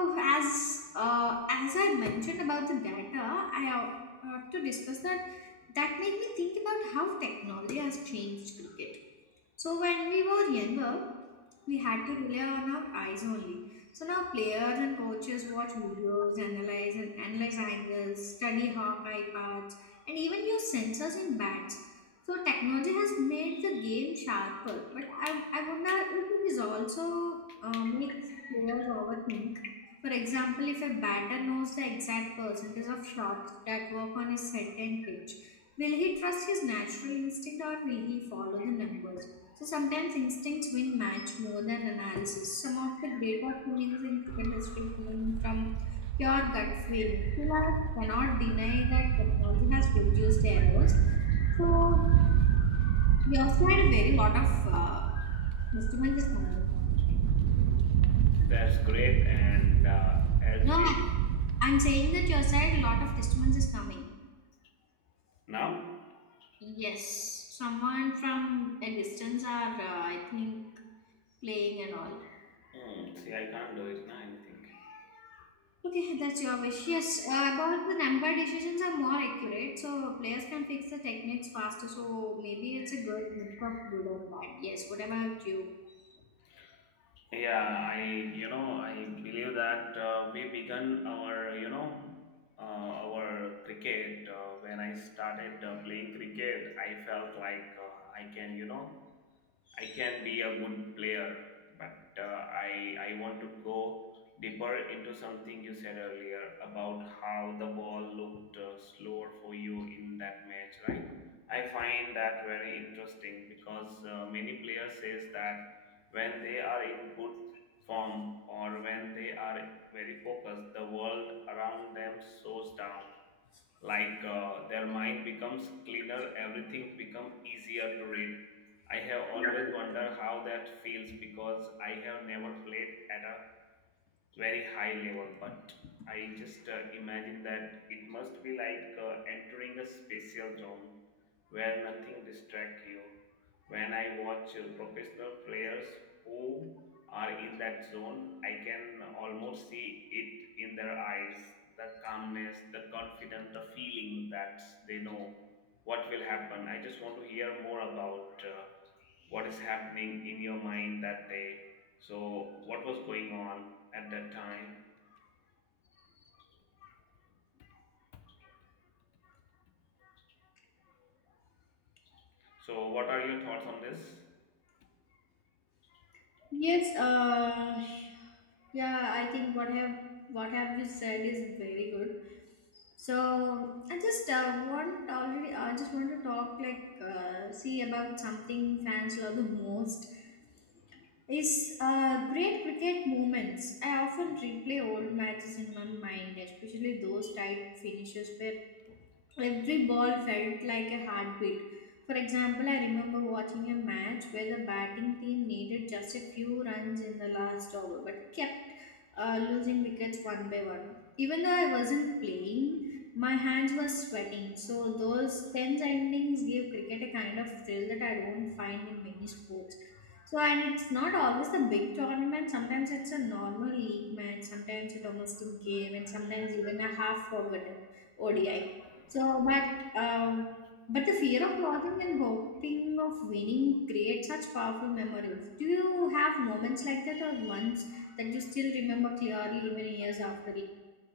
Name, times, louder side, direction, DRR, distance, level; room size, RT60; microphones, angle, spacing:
voice 1, 0.0-3.9 4.2-8.9 9.6-11.0 11.7-21.8 22.3-28.1 28.5-29.5 30.0-39.2 39.6-45.7 46.2-50.9 51.6-52.1 53.2-55.1 55.7-56.7 60.6-60.9 61.6-64.1 66.6-70.6 71.4-72.2 75.8-85.7 99.8-99.9 110.9-111.0 129.3-129.6 176.5-178.2 178.7-180.0 180.3-182.1 182.7-190.3 191.3-198.5 199.4-219.9 220.3-228.7 229.1-230.5 230.9-240.6, left 4 dB, 60° left, 5 dB, 0.7 m, -33 dB
voice 2, 25.6-26.0 27.7-27.8 28.1-28.9 33.1-33.2 38.6-38.7 39.5-39.7 41.0-41.2 42.5-42.6 43.0-43.3 43.8-44.9 46.9-47.5 48.6-49.1 49.4-49.7 50.2-50.3 50.8-51.7 52.0-53.5 55.1-57.2 57.6-57.7 58.0-61.1 65.5-66.0 66.3-66.6 72.2-75.5 76.9-77.4 82.8-84.0 86.4-86.8 87.2-92.2 92.6-99.0 99.7-101.5 101.7-104.0 104.4-111.0 111.5-115.7 116.1-117.4 117.9-123.2 123.8-128.4 128.9-133.5 134.3-135.8 136.1-140.9 141.5-143.1 143.7-146.0 146.2-146.8 147.1-151.5 151.8-155.3 155.9-158.7 159.0-161.7 162.0-164.8 165.1-165.2 166.8-166.9 167.6-167.7 168.3-168.6 169.2-169.3 170.0-170.1 172.4-174.2 175.9-176.0 178.6-178.8 209.2-209.3 218.9-219.4 219.9-220.3 225.0-225.1 226.0-226.7 228.9-229.2 230.1-230.2 240.3-240.4, left 6 dB, 80° left, 8 dB, 1.4 m, -40 dB
sound 1, 44.3-63.7, right 9 dB, 70° right, 0.9 m, -27 dB
9.6 x 5.9 x 4.9 m, 1.3 s
omnidirectional pair, 1.9 m